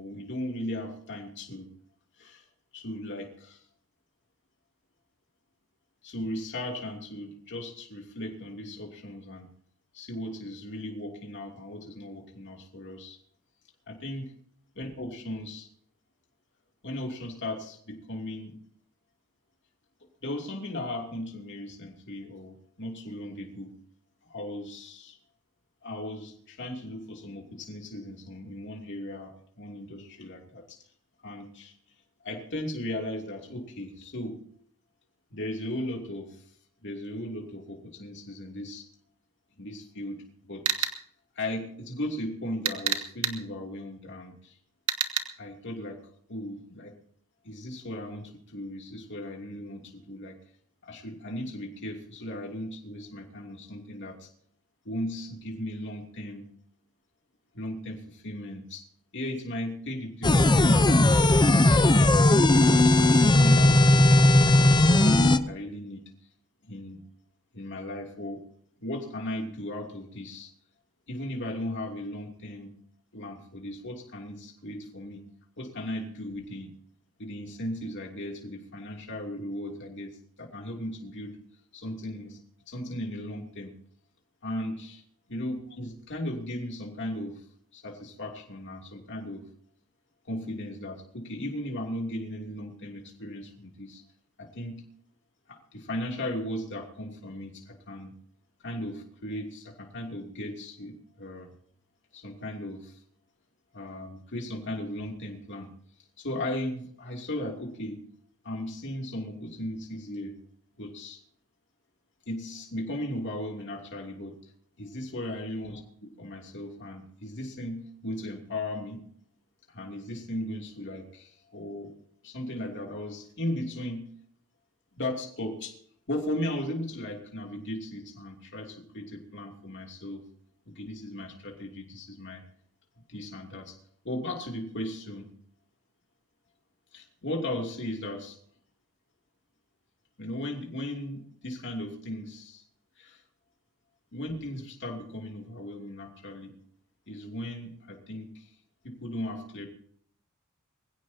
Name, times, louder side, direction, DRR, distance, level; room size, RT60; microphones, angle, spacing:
voice 1, 0.0-1.7 2.2-2.5 2.7-3.6 6.0-9.5 9.9-13.2 13.9-14.3 14.7-15.7 16.8-18.5 20.2-23.7 24.2-25.2 25.8-30.8 31.2-31.8 32.2-34.4 35.3-36.4 36.8-38.9 39.6-40.9 41.3-44.6 45.4-46.0 46.3-46.9 47.4-50.4 50.8-54.3 54.8-56.5 57.5-58.8 59.1-62.2 62.7-66.0 66.6-67.0 67.5-68.4 68.8-70.5 71.1-72.7 73.1-75.2 75.6-76.7 77.2-81.4 81.7-82.4 82.7-83.7 84.4-85.0 85.3-87.5 87.7-89.4 90.2-94.0 94.4-94.8 95.5-98.1 98.6-101.5 102.1-103.0 103.7-105.7 106.2-108.0 108.4-110.3 110.8-111.2 112.3-114.4 114.8-119.1 119.7-122.0 122.2-124.1 125.0-125.8 126.1-130.2 130.7-132.4 133.1-133.8 134.0-135.3 136.9-138.4 140.2-142.6 143.0-143.2 144.1-146.5 147.1-148.5 148.8-149.7, left 1 dB, 55° left, 1 dB, 2.9 m, -37 dB
sound 1, 40.6-40.9 42.6-43.3 44.9-45.2, right 9 dB, 80° right, 1.9 m, -27 dB
sound 2, 60.2-65.4, left 1 dB, 20° left, 0.7 m, -18 dB
22.5 x 16.5 x 2.8 m, 0.64 s
head